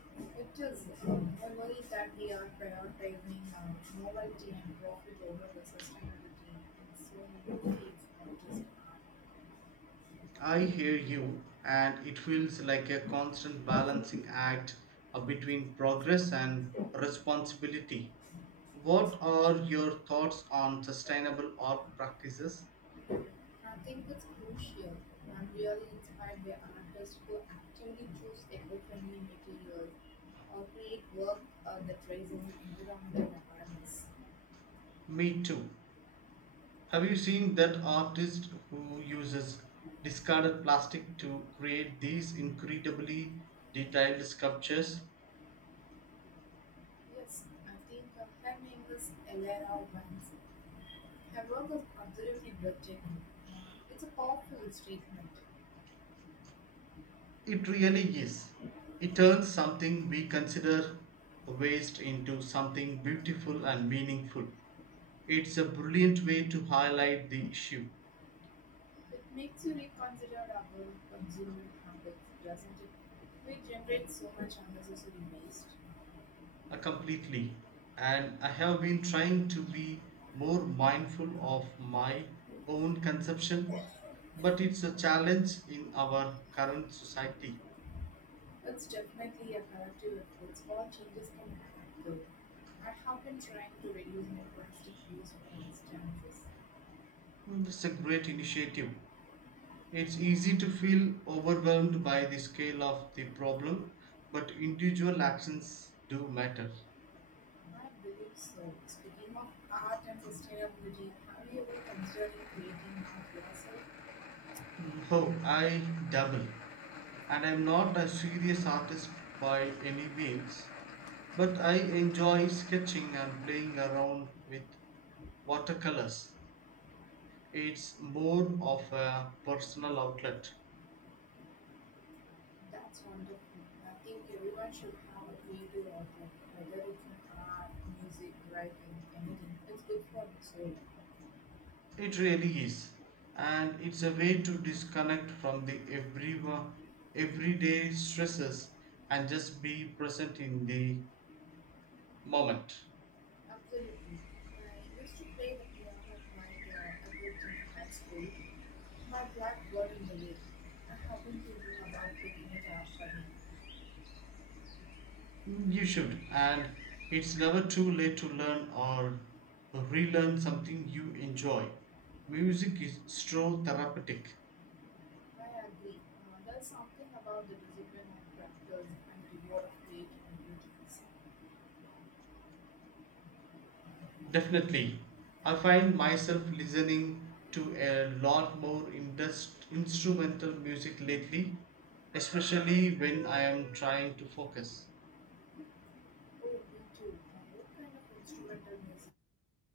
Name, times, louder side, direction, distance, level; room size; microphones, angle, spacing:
voice 1, 1.0-4.4 4.6-5.0 5.2-5.4 7.5-7.9 8.5-8.6 10.6-10.7 13.1-13.2 13.7-14.0 16.7-16.9 18.3-18.4 23.1-23.2 23.6-23.7 24.1-24.2 24.5-24.6 24.8-25.0 25.4-25.8 26.2-26.5 27.3-27.4 27.8-28.2 29.0-29.1 29.7-29.9 30.5-31.3 31.7-32.8 33.0-33.4 33.7-33.8 47.9-48.0 48.4-48.5 49.3-49.8 50.1-50.2 51.3-51.8 52.2-52.7 53.0-53.2 54.2-55.0 69.3-70.4 70.8-70.9 71.2-71.6 72.4-72.6 73.5-74.1 74.4-74.5 75.2-75.3 83.7-83.8 88.7-90.2 90.7-90.8 92.1-92.2 93.1-94.4 95.9-96.2 108.6-108.7 109.3-109.5 109.7-110.0 110.3-111.1 111.5-112.3 112.6-112.7 112.9-113.1 114.8-114.9 133.1-133.3 134.1-134.9 135.7-136.1 136.7-136.9 137.4-138.0 138.5-139.6 139.9-140.2 140.6-140.7 153.7-153.9 155.4-155.5 158.1-158.3 159.1-160.3 161.3-161.4 161.9-162.1 162.7-162.8 163.1-163.2 175.4-175.5 176.5-176.6 177.3-177.4 178.7-178.8 179.5-179.7 180.5-180.6 196.4-196.6 197.0-197.1, left 3 dB, 20° left, 1.0 m, -41 dB
voice 2, 10.3-14.0 14.3-14.8 15.1-18.1 18.8-22.7 30.4-30.5 35.1-35.8 36.9-39.7 40.0-43.5 43.7-45.1 53.7-53.8 57.5-58.5 59.0-61.1 61.5-64.6 65.3-67.8 76.7-77.6 78.0-82.4 82.7-83.9 84.4-87.6 97.5-99.0 99.9-106.8 114.8-116.6 117.3-120.7 121.4-124.6 125.5-126.3 127.5-130.5 142.0-143.0 143.4-146.8 147.1-148.7 149.1-151.1 152.2-152.8 165.5-169.3 169.7-171.8 172.3-174.3 184.3-185.1 185.4-191.6 192.1-194.8, right 7 dB, 35° right, 0.5 m, -33 dB
sound 1, 111.7-124.0, left 7 dB, 90° left, 1.0 m, -50 dB
sound 2, 153.8-167.5, left 6 dB, 40° left, 0.9 m, -50 dB
4.6 x 2.5 x 2.6 m
cardioid pair, 90°, 41 cm